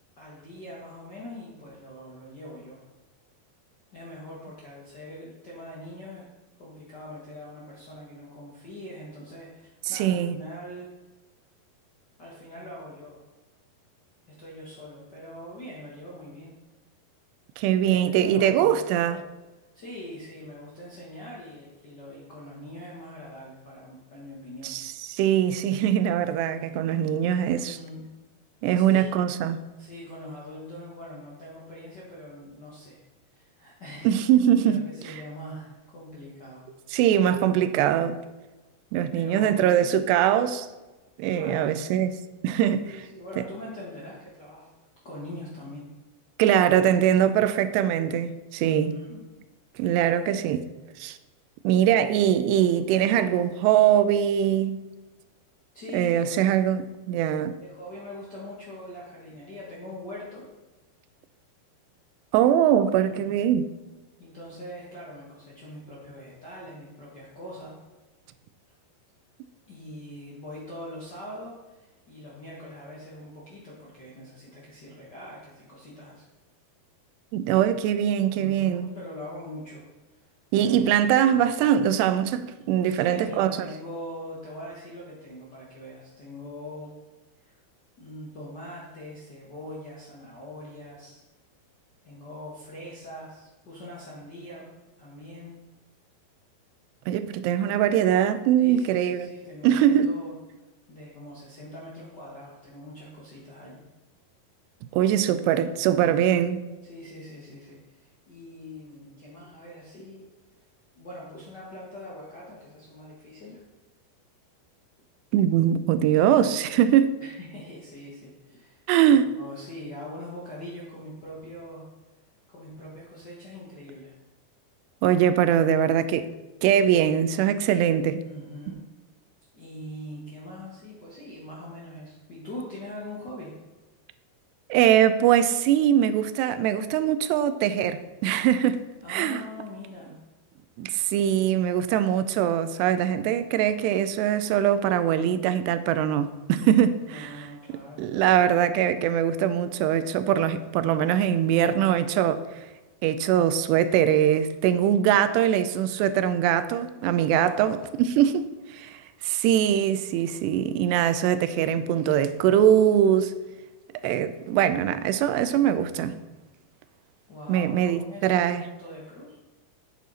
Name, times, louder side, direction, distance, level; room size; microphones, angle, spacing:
voice 1, 0.2-2.8 3.9-6.3 6.6-10.9 12.2-13.2 14.3-16.5 17.8-19.2 19.7-24.7 27.5-28.1 28.9-29.1 29.8-33.0 33.3-34.1 34.6-36.6 39.1-39.9 41.3-41.7 42.9-44.7 45.0-45.8 48.6-49.2 55.7-56.2 57.6-60.5 63.0-63.6 64.2-67.8 69.7-76.2 78.3-80.3 80.5-80.7 82.8-86.9 87.4-87.6 88.0-91.2 92.0-94.7 95.0-95.6 98.6-100.3 100.9-103.8 106.8-110.3 110.9-113.6 117.2-118.8 119.4-121.9 122.5-124.2 125.6-125.9 128.2-128.8 129.5-133.5 139.0-140.1 147.1-148.1 157.4-157.8 167.3-169.4, left 1 dB, 85° left, 0.9 m, -42 dB
voice 2, 9.9-10.4 17.6-19.2 24.6-27.8 28.6-29.6 34.0-34.8 36.9-38.2 38.9-40.7 41.2-42.2 42.4-43.0 43.4-43.5 46.4-48.9 49.8-50.7 51.0-51.2 51.6-54.8 55.9-57.6 62.3-63.7 77.3-78.9 80.5-83.7 97.1-99.3 99.6-100.1 104.9-106.6 115.3-117.2 118.9-119.3 125.0-126.3 126.6-128.2 128.7-128.8 134.7-138.8 139.1-139.4 140.8-147.5 148.0-152.7 153.0-163.3 164.0-166.2 167.5-168.6, right 10 dB, 85° right, 2.7 m, -22 dB
8.5 x 8.3 x 4.1 m
omnidirectional pair, 4.8 m